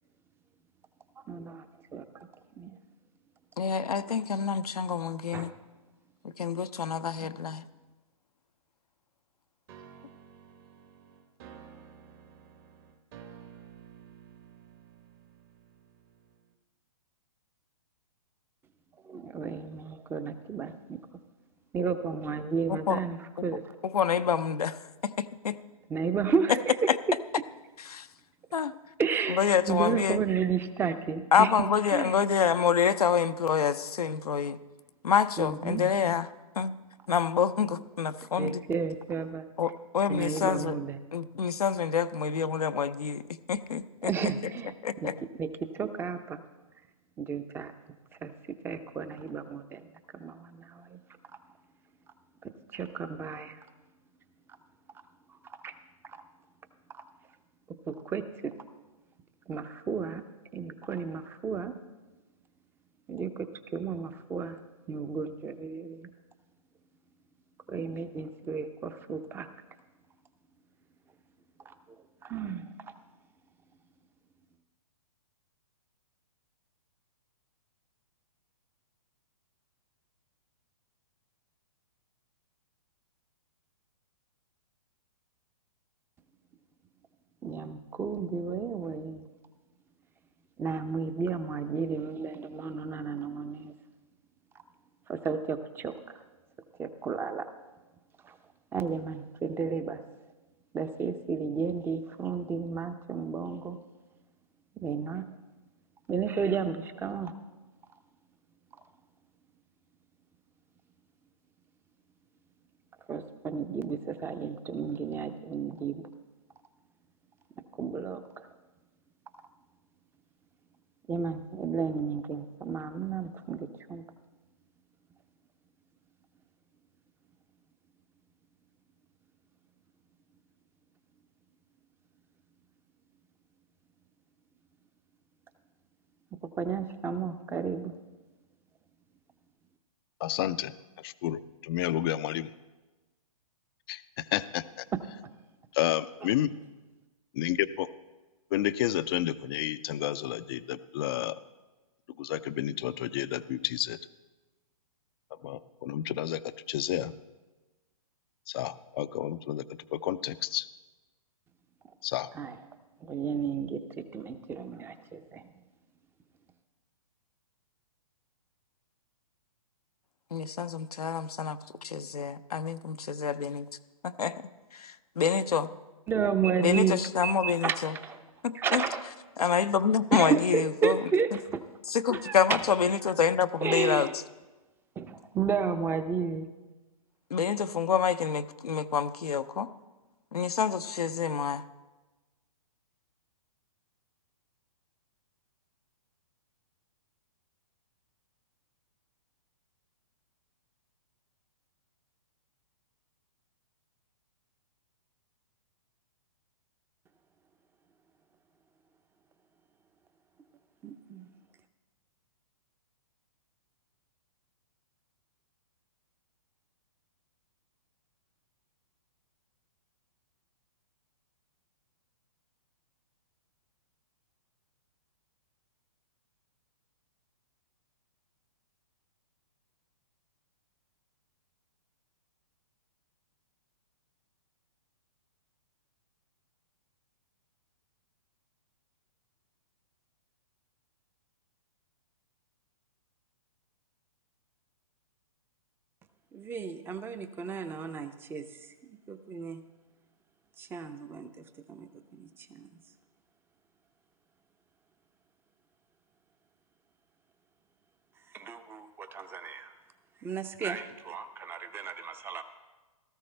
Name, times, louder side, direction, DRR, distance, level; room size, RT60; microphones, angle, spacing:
voice 1, 1.2-2.3 2.6-2.8 4.1-4.2 5.3-5.5 7.2-7.3 19.0-21.0 21.7-23.8 25.9-26.9 29.0-32.2 35.4-35.8 38.4-39.5 40.1-41.0 44.0-45.1 45.4-45.5 45.7-46.4 47.2-47.7 48.1-48.3 48.6-51.0 52.4-53.7 55.3-55.7 56.1-56.2 56.9-57.0 57.7-58.5 59.5-60.2 60.5-61.8 63.1-64.6 64.9-66.1 67.7-69.5 71.6-72.9 87.4-89.3 90.6-93.7 95.1-96.2 96.8-97.5 98.2-98.4 98.7-100.0 100.7-103.8 104.8-105.3 106.1-107.3 113.1-116.0 117.8-118.5 121.1-124.0 136.4-137.9 144.9-145.0 162.3-162.6 163.0-165.4 176.1-178.2 178.5-179.0 180.1-181.6 182.1-182.6 183.6-184.1 185.0-186.5 210.8-211.3 246.3-249.6 250.6-252.7 258.3-259.7 260.2-262.4, right 6 dB, 10° right, 10 dB, 0.6 m, -33 dB
voice 2, 3.6-5.5 6.2-7.6 22.7-23.0 23.8-24.8 25.0-25.6 26.9-27.0 27.9-28.1 28.5-28.7 29.3-30.2 31.3-34.6 35.0-36.3 36.6-36.7 37.1-38.6 39.6-40.8 41.1-43.2 43.5-44.3 44.8-45.1 170.3-173.7 174.0-174.3 174.7-175.7 176.6-177.9 178.4-178.8 179.4-181.0 181.9-184.1 187.3-189.7 190.3-191.6, left 7 dB, 85° left, 10 dB, 0.6 m, -27 dB
sound 1, 9.7-16.5, right 8 dB, 40° right, 1.2 m, -52 dB
voice 3, 140.2-142.5 143.9-144.9 145.7-146.5 147.3-147.9 148.5-151.4 152.2-154.0 155.4-157.1 158.5-159.6 159.9-160.7 162.0-162.3, left 13 dB, 40° left, 15 dB, 0.5 m, -31 dB
17.0 x 13.5 x 3.3 m, 1.2 s
hypercardioid pair, 135°, 19 cm